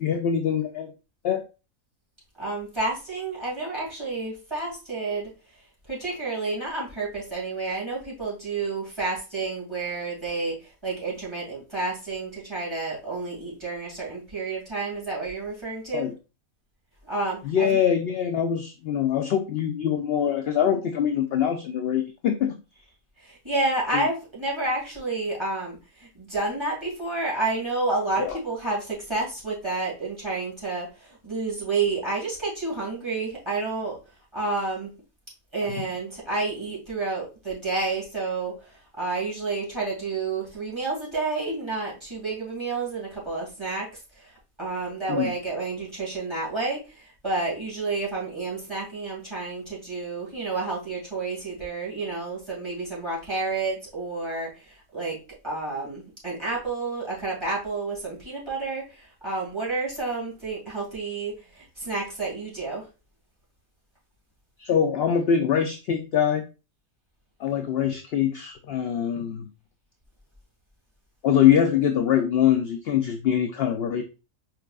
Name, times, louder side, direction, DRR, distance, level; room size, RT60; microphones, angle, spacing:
voice 1, 0.0-0.9 1.2-1.4 15.9-16.1 17.4-22.6 23.9-24.1 28.2-28.4 35.6-35.7 45.1-45.3 64.6-66.4 67.4-69.5 71.2-74.0, left 9 dB, 65° left, 6 dB, 0.6 m, -23 dB
voice 2, 2.4-5.3 5.9-16.0 17.1-17.8 23.2-34.0 34.3-34.9 35.5-43.9 44.2-44.3 44.6-55.2 55.4-62.8, right 3 dB, 20° right, -5 dB, 2.3 m, -30 dB
4.7 x 4.6 x 2.3 m, 0.31 s
omnidirectional pair, 1.5 m